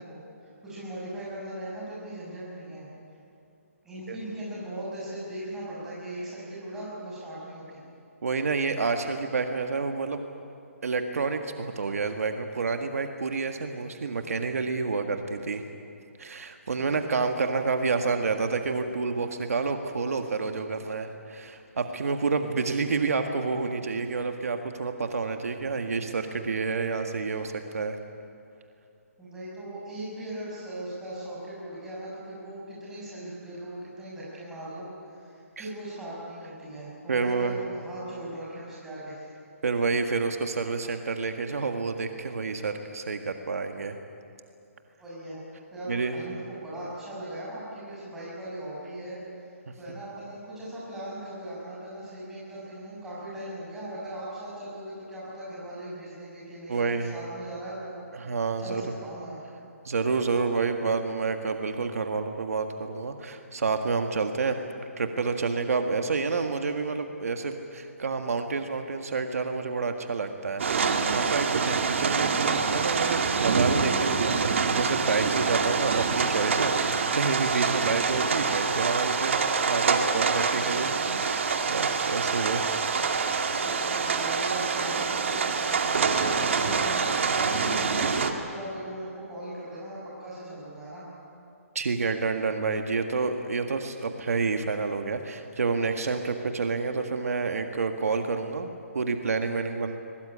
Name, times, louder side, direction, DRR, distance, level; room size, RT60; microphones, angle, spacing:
voice 1, 0.0-2.9 3.8-7.8 16.8-17.3 29.2-39.3 45.0-45.4 45.7-49.2 49.8-58.0 58.6-59.4 83.0-83.1 83.6-91.0, right 1 dB, 5° right, -7 dB, 6.3 m, -39 dB
voice 2, 8.2-10.2 10.8-15.6 16.2-28.0 35.6-35.7 37.1-37.6 39.6-44.0 45.9-46.2 56.7-57.1 58.1-58.8 59.8-64.6 65.0-81.4 81.7-82.7 91.8-100.0, right 4 dB, 70° right, 6 dB, 1.8 m, -29 dB
sound 1, 70.6-88.3, right 5 dB, 55° right, 2.1 m, -26 dB
22.0 x 21.5 x 9.9 m, 2.6 s
hypercardioid pair, 170°, 8 cm